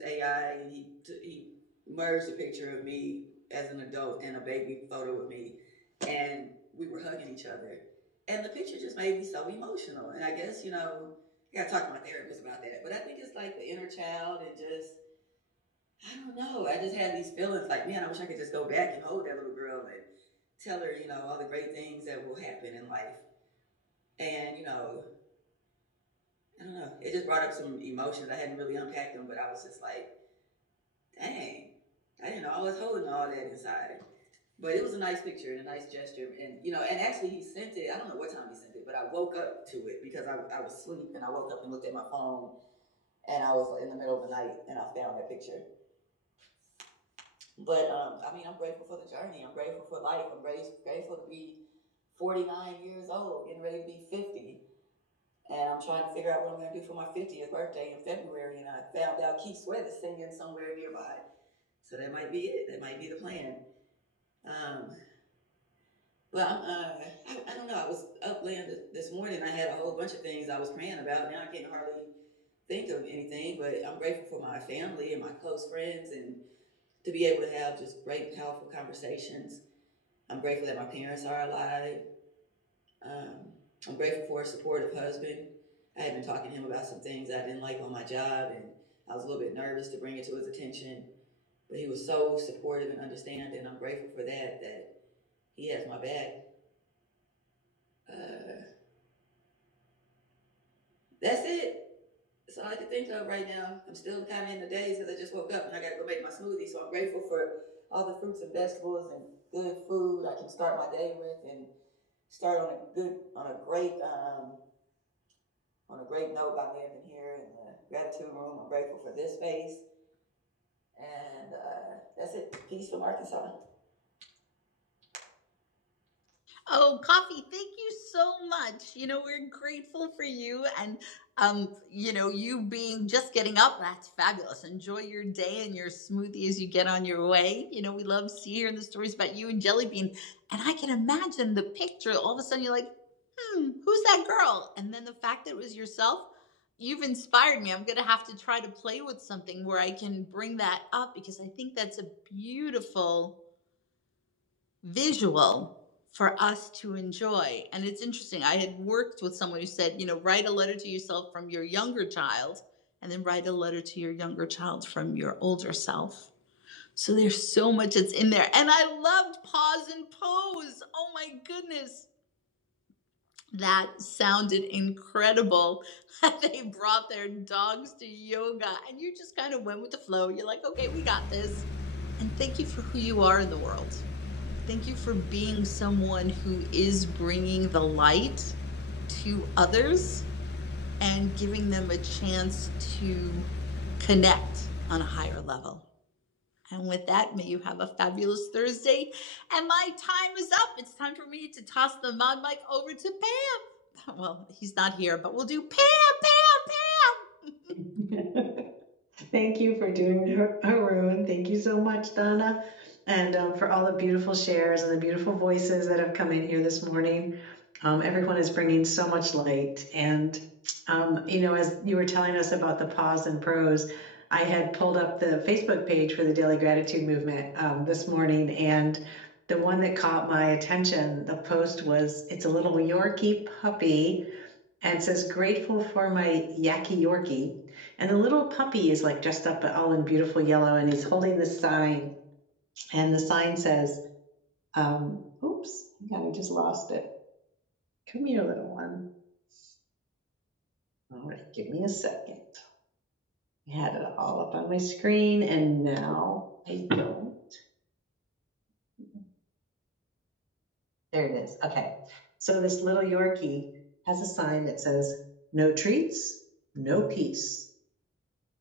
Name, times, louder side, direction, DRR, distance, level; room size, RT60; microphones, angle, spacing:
voice 1, 0.0-1.5 1.9-3.2 3.5-5.5 6.0-7.8 8.3-11.1 11.5-14.9 16.0-20.0 20.6-23.1 24.2-25.1 26.5-30.0 31.2-31.7 32.2-34.0 34.6-42.5 43.3-45.6 47.6-51.5 52.2-54.5 55.5-61.2 61.9-63.5 64.4-65.0 66.3-72.0 72.7-76.3 77.0-79.6 80.3-82.0 83.0-85.4 85.9-88.7 89.1-91.0 91.7-94.8 95.6-96.3 98.1-98.7 101.2-101.7 102.5-107.5 107.9-109.2 109.5-111.7 112.4-114.5 115.9-119.7 121.0-123.5, right 2 dB, 35° right, -2 dB, 2.7 m, -36 dB
voice 2, 126.7-142.9 143.4-146.2 146.8-153.3 154.8-155.7 156.1-162.5 163.0-166.2 166.7-171.9 173.5-181.5 182.2-184.0 184.7-188.5 189.1-190.2 191.0-193.5 194.0-195.8 196.7-203.6 204.0-207.2, left 5 dB, 85° left, 11 dB, 0.5 m, -28 dB
sound 1, 180.7-195.4, left 2 dB, 55° left, 0.8 m, -35 dB
voice 3, 208.0-208.7 209.3-212.6 213.1-234.5 234.8-242.2 242.8-244.0 244.7-247.0 248.1-249.0 251.1-252.6 253.7-257.6 259.1-259.2 261.1-263.7 264.1-265.2 265.5-266.3 266.7-267.6, right 1 dB, 85° right, 3 dB, 1.6 m, -27 dB
13.0 x 5.9 x 3.6 m, 0.72 s
head